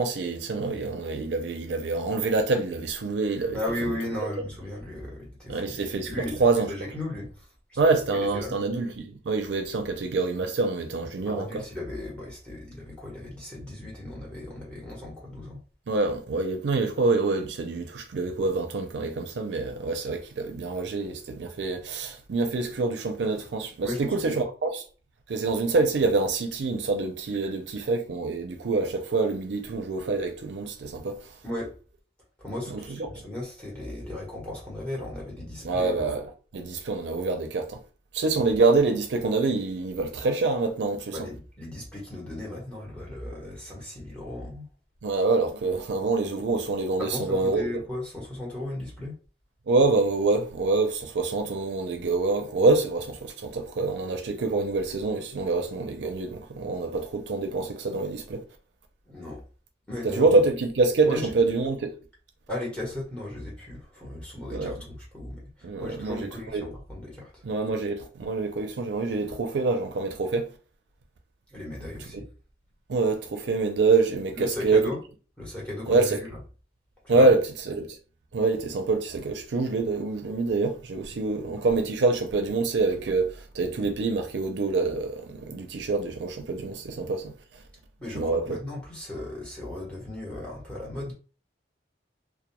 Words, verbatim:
Il, tu sais, on avait, on avait, il, avait, il avait enlevé la table, il l'avait soulevé. Il avait ah oui, oui, non, je me souviens. Lui, il, ouais, il s'est fait exclure trois ans. Avec nous, lui. Ouais, c'était un, un adulte. Lui. Ouais, il jouait en catégorie master, on était en junior ah, encore. Il avait, bah, il avait quoi? Il avait dix-sept dix-huit et nous on avait, on avait onze ans, quoi, douze ans. Ouais, ouais, il, non, il, je crois, ouais, ouais, dix-sept dix-huit, je sais plus, il avait quoi, vingt ans, quand il est comme ça, mais ouais, c'est vrai qu'il avait bien ragé, il s'était bien fait, bien fait exclure du championnat de France. Bah, oui, c'était cool, c'est championnat de France. C'est dans une salle, tu sais, il y avait un City, une sorte de petit, de petit five, bon, et du coup, à chaque fois, le midi et tout, on jouait au five avec tout le monde, c'était sympa. Ouais. Pour moi, ce que je me souviens, c'était les, les récompenses qu'on avait, là, on avait des displays. Ouais, bah, les displays, on en a ouvert des cartes. Hein. Tu sais, si on les gardait, les displays qu'on avait, ils, ils valent très cher hein, maintenant. Tu sais. Ouais, les, les displays qu'ils nous donnaient maintenant, ils valent euh, cinq six mille euros. Hein. Ouais, ouais, alors qu'avant, les ouvrons, on les vendait cent vingt euros. Quoi, cent soixante euros une display? Ouais, bah ouais, ouais, cent soixante, on est gars, ouais, ouais c'est vrai, cent soixante après, on en a acheté que pour une nouvelle saison, et sinon les restes, on les gagnait, donc on n'a pas trop de temps dépensé que ça dans les displays. Non. T'as toujours toi tes petites casquettes ouais, des championnats du monde t'es... Ah, les cassettes, non, je les ai plus, enfin, elles sont dans des ouais. cartons, je sais pas où, mais ouais, moi j'ai toujours des collections par contre des cartes. Ouais, moi j'ai moi, les collections, j'ai j'ai les trophées là, j'ai encore mes trophées. Et les médailles aussi. Ouais, trophées, médailles, j'ai mes casquettes. Le sac à dos, le sac à dos qu'on a vu là. Ouais, la petite, la petite. Ouais, il était sympa le petit sac à dos. Je sais plus où je l'ai mis d'ailleurs. J'ai aussi euh, encore mes t-shirts du championnat du monde, c'est avec. Euh, T'avais tous les pays marqués au dos là, euh, du t-shirt du championnat du monde, c'était sympa ça. Mais je me rappelle maintenant en plus, euh, c'est redevenu euh, un peu à la mode.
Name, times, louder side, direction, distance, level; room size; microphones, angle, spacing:
voice 1, 0.0-3.6 3.8-3.9 5.5-6.9 7.8-11.6 15.9-24.8 25.3-31.2 32.7-33.1 35.6-36.3 36.5-37.8 38.1-41.3 45.0-47.7 49.7-58.4 60.0-61.9 64.5-64.8 65.6-66.7 67.4-70.5 72.9-74.8 75.9-76.2 77.1-77.4 77.7-78.0 78.3-87.3 88.2-88.5, right 3 dB, 70° right, 0.4 m, -26 dB
voice 2, 3.5-5.8 6.1-7.8 8.1-8.6 11.2-15.6 23.8-24.4 31.4-31.7 32.4-36.1 38.3-38.4 41.1-44.7 47.0-49.2 59.1-59.4 59.9-60.3 61.0-61.3 62.5-67.4 71.5-72.2 74.3-75.0 75.4-76.3 77.0-77.3 88.0-91.1, left 1 dB, 5° left, 1.0 m, -36 dB
2.2 x 2.2 x 2.9 m
head